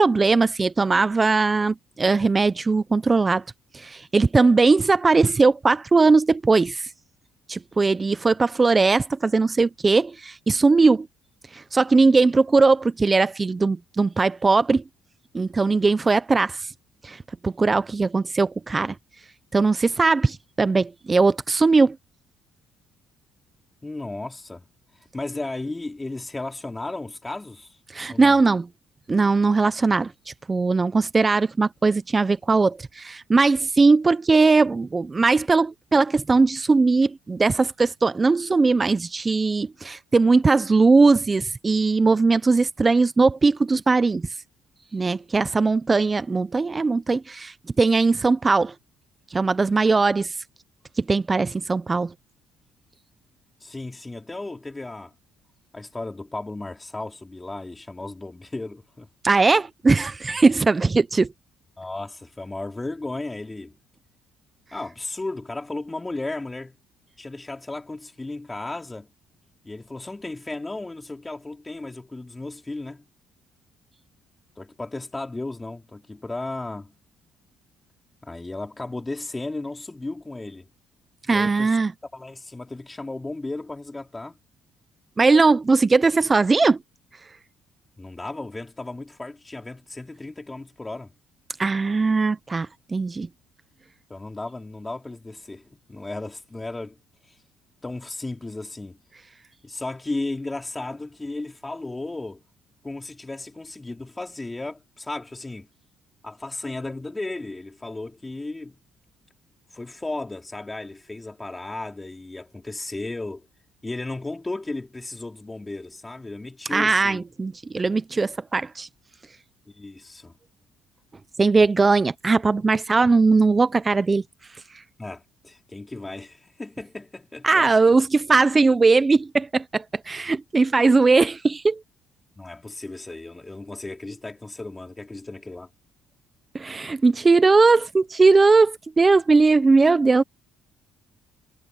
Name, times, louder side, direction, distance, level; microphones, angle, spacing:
voice 1, 0.0-3.4 3.7-6.9 7.5-11.1 11.5-14.8 15.3-16.7 17.0-18.9 19.5-22.0 27.9-28.7 29.1-44.3 44.9-48.7 49.3-50.3 51.0-52.1 59.2-61.3 81.3-81.9 85.2-86.8 91.6-93.3 116.7-118.9 121.4-124.2 127.4-131.8 136.5-140.2, right 3 dB, 30° right, 0.9 m, -19 dB
voice 2, 23.8-24.7 24.9-27.8 28.1-28.4 53.6-55.1 55.7-59.1 61.8-63.7 64.7-66.8 67.2-69.1 69.6-73.1 74.6-76.9 78.2-80.7 81.3-84.4 88.0-91.1 94.1-97.0 97.2-97.4 97.8-99.0 99.6-102.4 102.8-105.7 106.2-108.8 109.7-113.5 113.8-117.2 119.7-120.4 125.0-127.8 132.4-135.7, left 2 dB, 20° left, 4.2 m, -35 dB
supercardioid pair, 70°, 0 cm